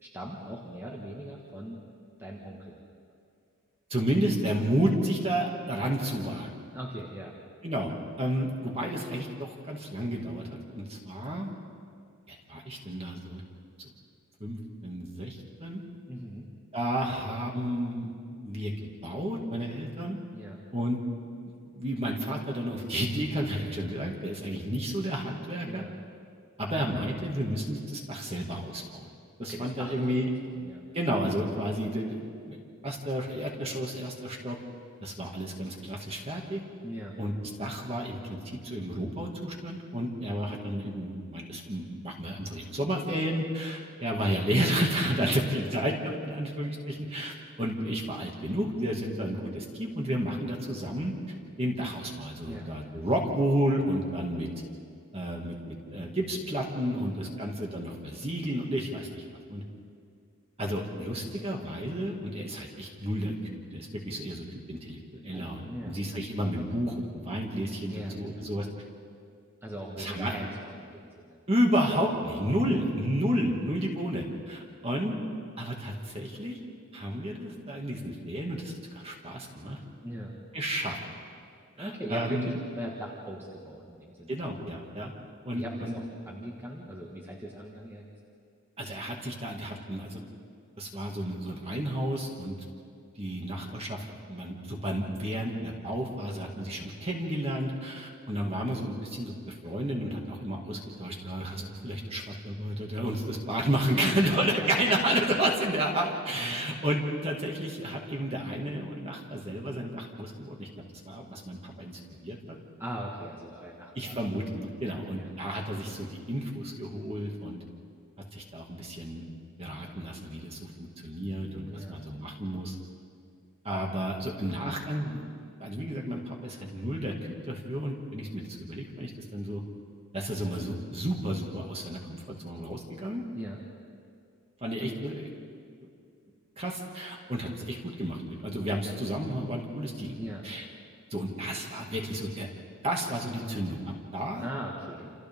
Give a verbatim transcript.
stammen auch mehr oder weniger von deinem Onkel. Zumindest der Mut, sich da ranzuwagen. Okay, ja. Genau. Ähm, wobei das eigentlich doch ganz lang gedauert hat. Und zwar, wie alt war ich denn da so? So fünfzehn, sechzehn? Mhm. Da haben wir gebaut, meine Eltern. Ja. Und wie mein Vater dann auf die Idee kam, habe ich schon gesagt, der ist eigentlich nicht so der Handwerker. Aber er meinte, wir müssen das Dach selber ausbauen. Das fand er irgendwie, ja. Genau, also quasi erster Erdgeschoss, erster Stock, das war alles ganz klassisch fertig. Ja. Und das Dach war im Prinzip so im Rohbauzustand. Und er hat dann eben, meinte, das machen wir einfach in Sommerferien. Er war ja Lehrer, da hat er viel Zeit gehabt, in Anführungsstrichen. Und ich war alt genug, wir sind dann ein gutes Team und wir machen da zusammen den Dachausbau. Also ja. Da Rockwool und dann mit, äh, mit, mit äh, Gipsplatten und das Ganze dann noch versiegeln und ich weiß nicht was. Und also lustigerweise, und er ist halt echt null der Typ, der ist wirklich so eher so intellektueller. Ja. Und sie ist eigentlich immer mit einem Buch und einem Weingläschen ja. und so, sowas. Also auch nicht überhaupt nicht, null, null, null die Bohne. Und, aber tatsächlich haben wir das da in diesen Ferien, und das hat sogar Spaß gemacht, ja. geschafft. Okay, ja, ähm, wirklich äh, Dach ausgebaut. Genau, ja. ja. Und wie habt ihr das auch angegangen? Also wie seid ihr das angegangen jetzt? Also er hat sich da, die hatten, also das war so ein, so ein Reihenhaus und die Nachbarschaft, man, so beim, während der Bauphase hat man sich schon kennengelernt und dann waren wir so ein bisschen so befreundet und hatten auch immer ausgetauscht, ja, hast du vielleicht einen Schwachtarbeiter, der uns das Bad machen kann oder keine Ahnung, was in der Art. Und tatsächlich hat eben der eine Nachbar selber sein Dach ausgebaut. Ich glaube, das war, was mein Papa inspiriert hat. Ah, okay, also euer Nachbar. Ich vermute, genau. Und da hat er sich so die Infos geholt und hat sich da auch ein bisschen beraten lassen, wie das so funktioniert und was man so machen muss. Aber so im Nachgang, also wie gesagt, mein Papa ist halt null der Typ dafür und wenn ich mir das überlege, wenn ich das dann so, da ist er so mal so super, super aus seiner Komfortzone rausgegangen. Ja. Fand ich echt krass und hat es echt gut gemacht. Also wir haben es zusammen, war ein cooles Team. Ja. So, und das war wirklich so der, das war so die Zündung. Ab da ah, okay.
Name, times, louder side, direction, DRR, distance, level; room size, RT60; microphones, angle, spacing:
voice 1, 0.0-1.8 2.2-2.8 6.7-7.3 16.1-16.5 20.3-20.6 25.6-25.9 29.4-30.3 30.6-30.8 36.8-37.2 44.9-45.4 52.5-52.7 56.9-57.4 65.3-66.0 67.9-68.5 69.6-71.4 72.6-72.8 80.0-80.3 81.8-84.4 85.5-88.0 101.6-102.1 103.9-104.7 112.8-114.2 114.8-115.3 121.7-122.0 133.3-133.6 140.2-140.5 144.4-145.1, equal, 10° right, -3 dB, 1.9 m, -40 dB
voice 2, 3.9-6.5 7.6-11.5 12.3-13.4 13.8-13.9 14.4-15.8 16.7-20.2 20.7-21.0 21.7-25.8 26.6-29.1 29.4-30.3 30.9-34.6 35.0-36.6 37.2-54.5 55.1-59.6 60.6-68.7 70.0-70.3 71.5-75.1 75.6-76.6 76.9-79.8 80.5-81.0 81.8-82.5 84.3-85.1 85.4-85.9 88.8-90.2 90.8-92.6 93.2-112.6 113.9-117.6 118.3-119.3 119.6-122.7 123.6-125.3 125.6-129.6 130.1-133.2 134.6-135.3 136.6-140.2 140.4-140.6 141.1-142.5 142.8-144.5, equal, 25° right, 0 dB, 2.3 m, -32 dB
28.5 x 28.5 x 3.8 m, 2.3 s
head